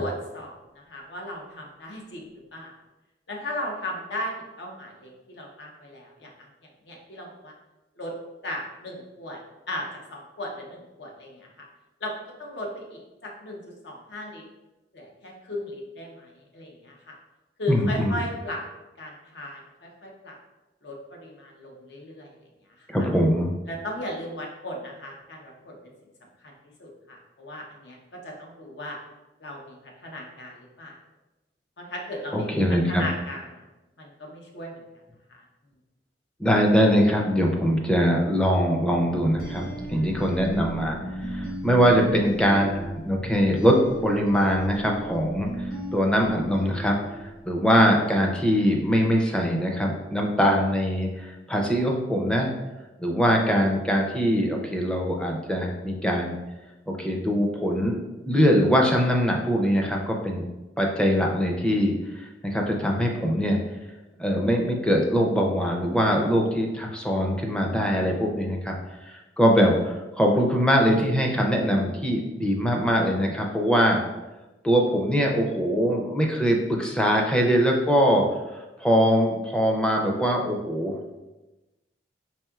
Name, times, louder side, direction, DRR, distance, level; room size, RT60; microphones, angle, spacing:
voice 1, 0.0-2.7 3.3-6.3 6.8-7.5 8.0-8.1 8.4-9.4 9.7-11.5 12.0-12.1 12.4-14.4 14.9-17.1 17.6-18.6 19.0-20.4 20.8-22.3 22.8-22.9 23.7-25.9 26.4-29.0 29.4-31.0 31.8-32.6 32.9-33.6 34.0-34.8 35.3-35.4, left 1 dB, 70° left, 0 dB, 0.8 m, -36 dB
voice 2, 17.7-18.2 22.9-23.6 32.3-33.0 36.4-52.5 53.0-56.4 56.9-60.4 60.8-63.6 64.2-68.8 69.1-74.0 74.6-78.2 78.5-81.0, equal, 5° left, 0 dB, 0.5 m, -22 dB
sound 1, 38.9-47.6, right 1 dB, 45° left, 1.1 m, -36 dB
4.3 x 3.4 x 2.3 m, 1.1 s
head